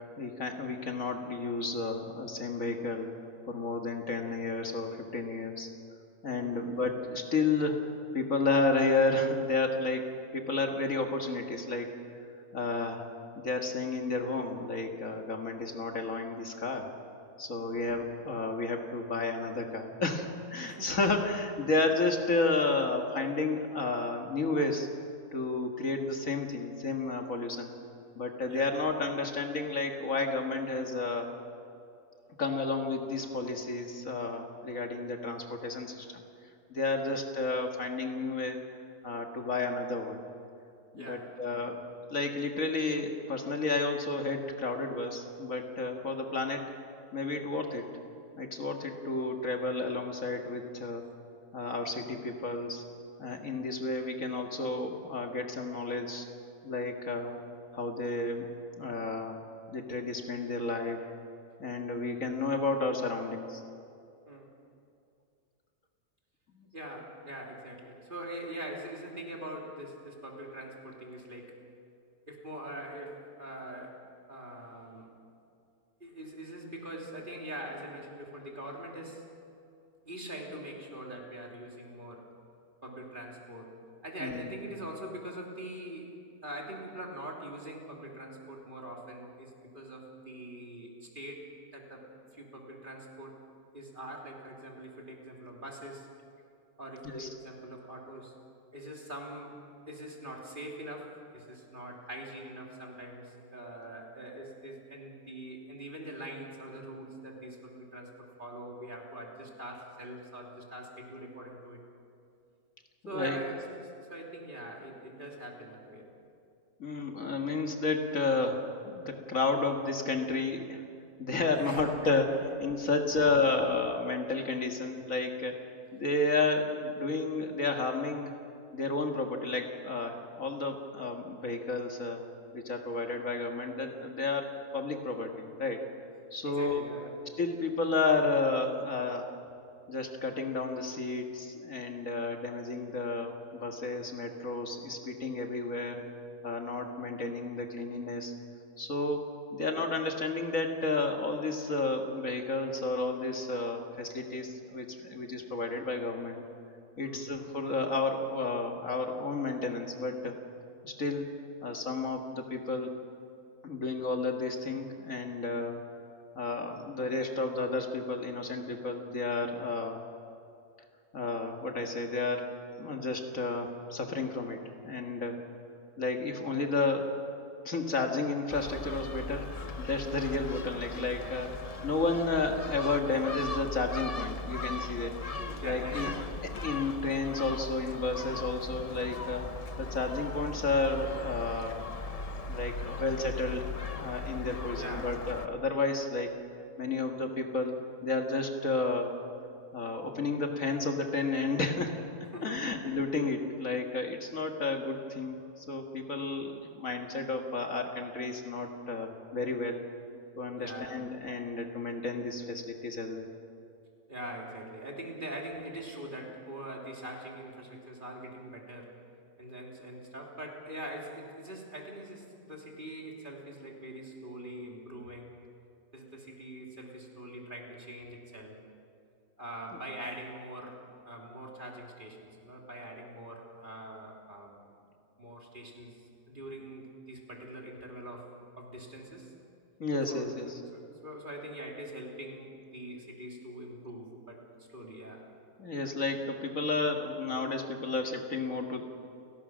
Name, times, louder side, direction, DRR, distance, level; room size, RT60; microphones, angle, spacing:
voice 1, 0.2-3.1 3.5-5.7 6.2-12.0 12.5-13.0 13.4-16.9 17.4-24.9 25.3-27.7 28.2-31.3 32.4-36.1 36.7-38.6 39.0-40.2 40.9-41.8 42.1-46.7 47.1-47.9 48.4-51.1 51.5-52.8 53.2-56.3 56.6-57.4 57.7-58.5 58.8-59.4 59.7-61.1 61.6-63.6 66.6-66.7 84.2-84.5 97.0-97.3 113.0-113.4 116.8-120.8 121.2-122.3 122.6-125.6 125.9-128.4 128.7-132.2 132.5-134.5 134.7-135.8 136.3-136.8 137.4-139.3 139.9-146.0 146.4-148.3 148.8-149.2 149.5-156.4 157.0-160.4 160.8-161.3 161.6-162.9 163.6-165.8 166.4-170.0 171.1-172.4 172.8-174.6 174.8-175.4 176.0-177.1 177.6-179.5 179.8-185.1 185.6-186.1 186.4-189.4 189.8-191.8 192.5-193.7 194.0-196.3 196.8-197.8 198.0-199.2 199.7-202.0 202.4-209.8 210.4-213.3 239.8-240.6 245.6-248.8, left 3 dB, 60° left, 3 dB, 2.1 m, -32 dB
voice 2, 6.4-6.8 17.5-17.7 20.6-21.0 28.5-28.7 37.0-37.1 40.9-41.6 64.2-64.5 66.7-71.6 72.3-74.0 74.3-75.1 76.0-79.3 80.0-82.3 82.8-83.7 84.0-91.5 91.7-92.0 92.3-93.4 93.7-96.1 96.8-98.3 98.7-99.6 99.9-108.1 108.4-111.8 113.0-116.1 121.5-122.2 123.1-123.4 136.4-137.1 157.0-157.3 185.3-186.3 187.0-187.1 194.7-195.1 202.3-202.7 210.6-211.0 214.1-219.0 219.4-225.4 225.9-228.6 229.4-234.7 235.2-236.0 236.3-238.3 238.6-239.3 240.1-244.4 244.7-245.2, right 1 dB, 30° right, -1 dB, 3.3 m, -43 dB
Gull seagull, 178.5-195.5, left 3 dB, 45° left, 0.5 m, -39 dB
30.0 x 18.0 x 6.3 m, 2.5 s
omnidirectional pair, 1.6 m